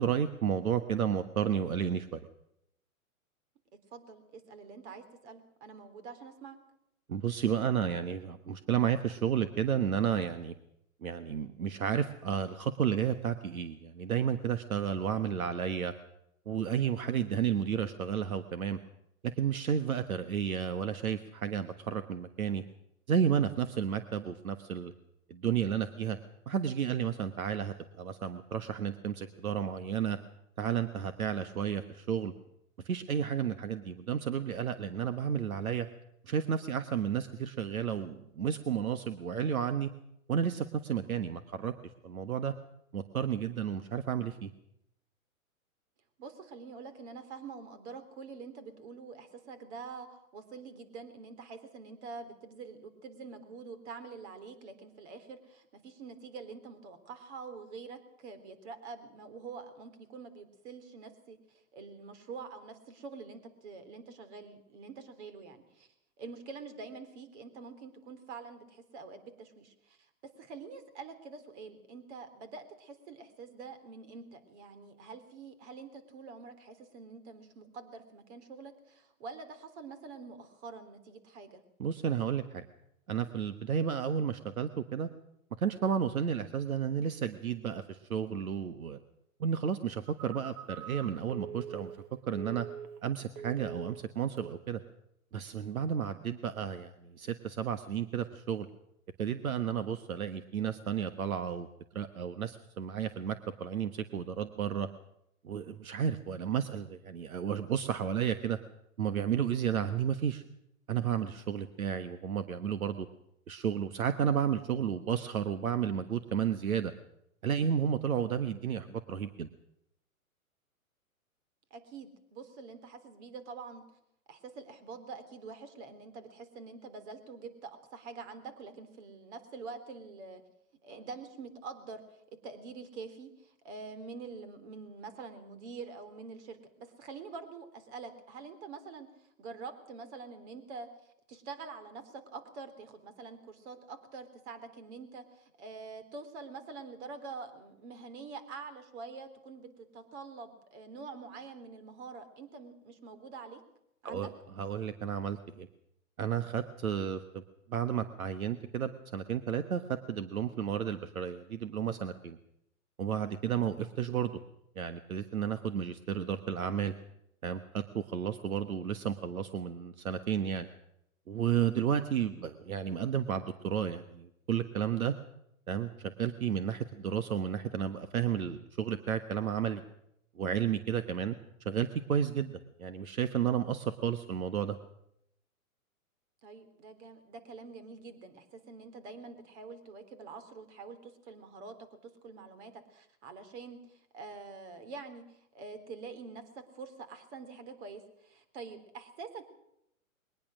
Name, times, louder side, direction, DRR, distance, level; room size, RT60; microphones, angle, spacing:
voice 1, 0.0-2.3 7.1-10.5 11.0-15.9 16.5-18.8 19.2-22.6 23.1-24.9 25.3-26.2 26.5-30.2 30.6-32.3 32.8-35.9 36.3-39.9 40.3-41.7 42.0-42.5 42.9-44.5 81.8-82.6 83.1-85.1 85.6-89.0 89.4-91.9 92.3-92.7 93.0-94.8 95.3-98.7 99.2-101.7 101.9-104.9 105.4-108.6 109.0-110.4 110.9-113.1 113.5-116.9 117.4-119.5 154.0-154.3 154.6-155.7 156.2-157.4 157.7-162.4 163.0-164.4 164.7-166.9 167.4-170.7 171.3-175.1 175.7-179.9 180.4-181.4 181.6-184.8, right 8 dB, 80° right, 10 dB, 1.4 m, -32 dB
voice 2, 3.9-6.6 46.2-61.4 61.7-65.9 66.2-70.0 70.4-81.6 121.7-123.8 124.3-130.4 130.8-140.9 141.3-153.6 154.0-154.3 186.4-191.8 192.0-199.4, right 4 dB, 50° right, 11 dB, 3.7 m, -46 dB
Telephone, 90.1-93.1 93.4-94.0 94.4-94.7, right 9 dB, 25° right, 0.9 m, -44 dB
22.0 x 19.0 x 6.4 m, 0.77 s
hypercardioid pair, 130°, 42 cm